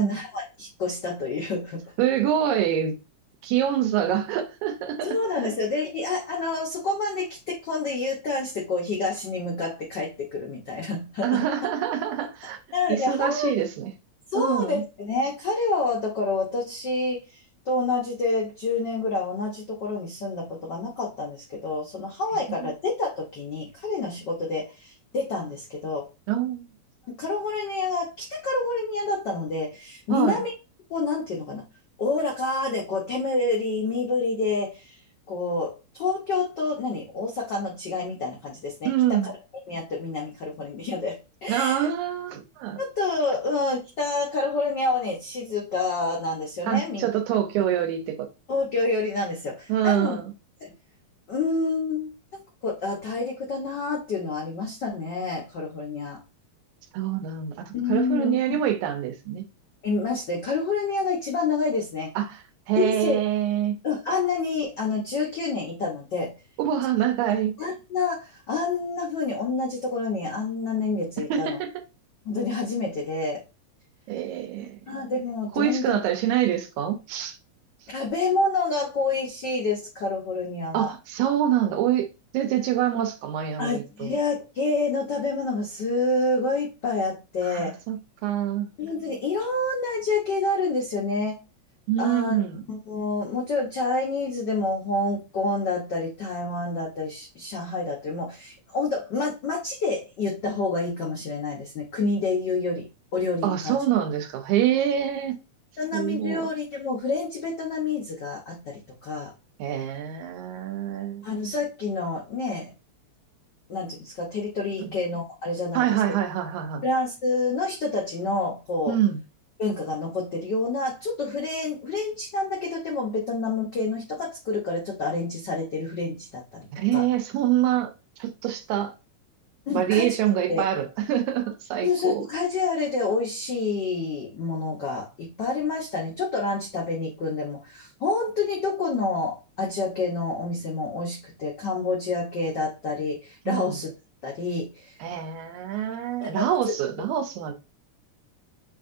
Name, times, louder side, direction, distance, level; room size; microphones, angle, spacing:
voice 1, 0.0-1.9 5.0-11.4 12.7-13.6 14.3-17.2 17.7-26.1 27.2-30.5 30.9-31.6 32.0-35.0 35.3-39.3 39.7-41.9 42.8-47.1 48.5-50.2 50.6-50.7 51.3-52.1 52.6-56.2 57.7-58.6 59.8-62.1 62.7-63.2 63.8-66.3 67.6-71.6 72.2-73.4 74.9-76.0 77.9-80.9 83.6-87.8 88.8-91.4 92.0-92.4 92.7-103.8 105.8-109.3 111.2-112.7 113.7-115.8 116.8-119.0 119.6-126.7 126.9-127.0 129.7-130.2 130.5-130.6 131.8-143.9 144.2-144.9 146.3-146.8, left 3 dB, 80° left, 0.9 m, -28 dB
voice 2, 2.0-3.0 3.4-5.5 11.2-12.6 12.9-13.9 14.3-14.8 22.3-22.7 26.3-26.6 30.1-30.4 38.9-39.3 41.5-42.8 46.6-48.3 49.7-50.3 56.9-59.4 62.2-62.4 62.7-63.8 66.6-67.6 71.3-71.7 74.1-74.8 75.6-77.4 80.7-84.1 87.4-88.0 88.2-88.7 91.9-92.6 103.4-105.4 105.9-106.5 109.6-111.3 114.8-114.9 115.7-116.8 118.9-119.2 126.7-127.9 128.2-128.9 129.7-132.2 143.5-143.8 145.0-147.5, right 11 dB, 90° right, 2.2 m, -25 dB
6.4 x 2.7 x 2.5 m
omnidirectional pair, 3.3 m